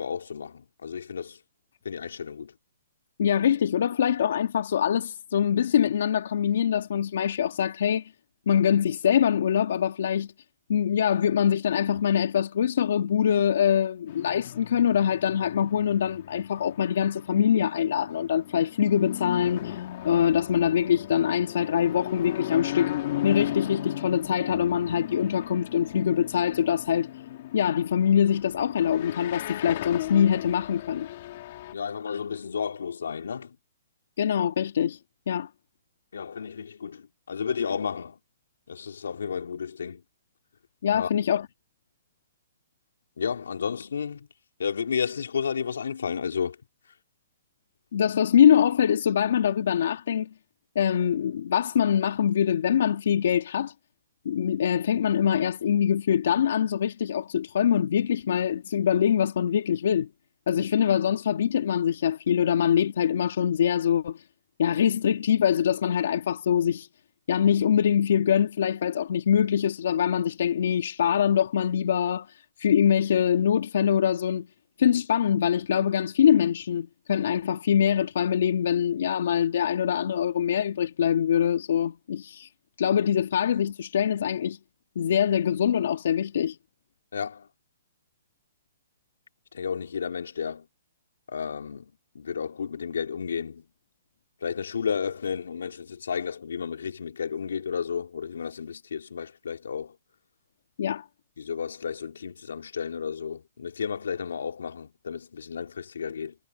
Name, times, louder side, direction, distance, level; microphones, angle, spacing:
voice 1, 0.0-1.4 1.8-2.5 31.7-33.6 36.1-38.2 38.7-40.0 40.9-41.1 43.2-44.3 44.6-46.6 87.1-87.5 89.5-90.7 91.3-93.6 94.4-100.0 101.4-106.3, left 6 dB, 85° left, 3.8 m, -32 dB
voice 2, 3.2-8.1 8.5-10.3 10.7-22.9 23.2-27.1 27.5-31.1 34.2-35.0 35.3-35.5 40.8-41.5 47.9-50.3 50.8-53.7 54.3-60.1 60.5-64.2 64.6-66.9 67.3-74.5 74.8-82.5 82.8-84.6 85.0-86.6 100.8-101.0, left 9 dB, 65° left, 2.1 m, -24 dB
sound 1, 14.1-31.7, left 14 dB, 45° left, 2.1 m, -36 dB
hypercardioid pair, 155°, 0 cm